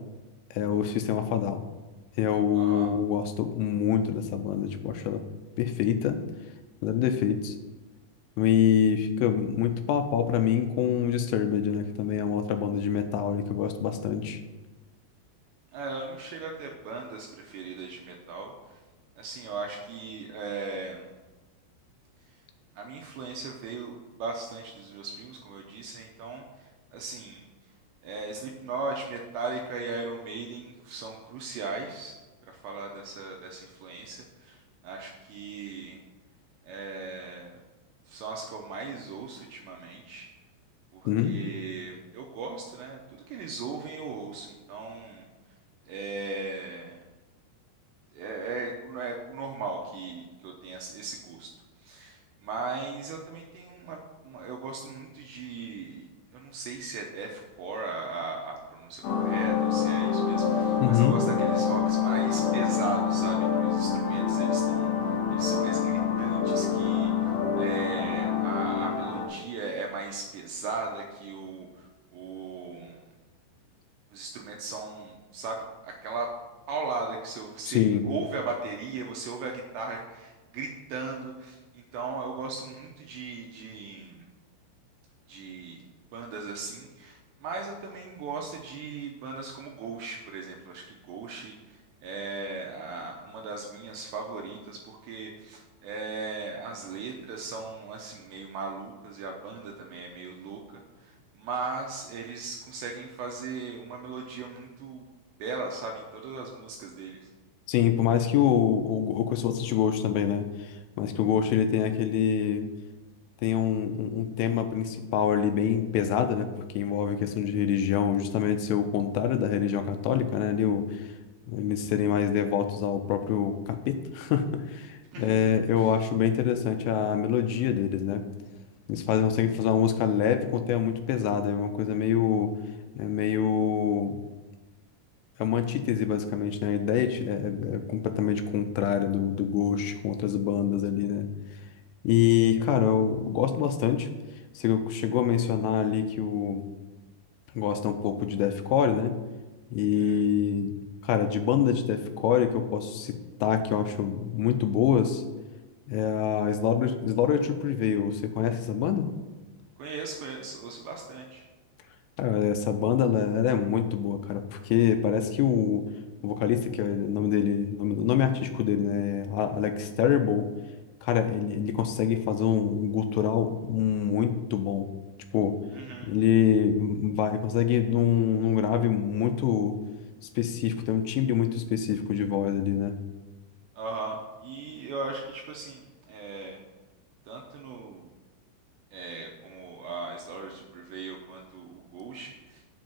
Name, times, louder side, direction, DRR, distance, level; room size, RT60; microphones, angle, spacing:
voice 1, 0.5-1.6 2.2-5.2 5.6-6.2 6.8-7.6 8.4-14.4 41.1-41.4 60.8-61.2 77.7-78.1 107.7-112.6 113.4-116.5 116.8-121.1 121.5-128.2 128.9-132.5 133.0-134.2 135.4-141.3 142.0-144.1 144.6-146.7 147.6-149.1 149.7-150.8 151.0-155.2 155.9-159.1 162.2-165.8 166.2-170.5 171.0-174.9 175.3-175.6 176.0-179.7 180.4-183.0, left 9 dB, 85° left, 8 dB, 3.2 m, -25 dB
voice 2, 2.5-2.9 15.7-18.8 19.2-21.0 22.8-27.4 28.0-32.2 32.5-36.0 36.7-37.6 38.1-40.3 40.9-43.0 43.3-45.3 45.9-47.1 48.1-51.5 51.8-71.9 72.1-73.1 74.1-76.3 76.7-84.3 85.3-85.8 86.1-105.1 105.4-107.3 125.1-125.3 125.8-125.9 150.0-150.3 159.8-161.4 175.7-176.1 183.8-186.6 187.2-188.1 188.9-192.6, right 4 dB, 80° right, 1 dB, 2.6 m, -38 dB
sound 1, 59.0-69.3, left 7 dB, 65° left, 2.8 m, -26 dB
7.9 x 5.2 x 7.3 m, 1.2 s
omnidirectional pair, 5.8 m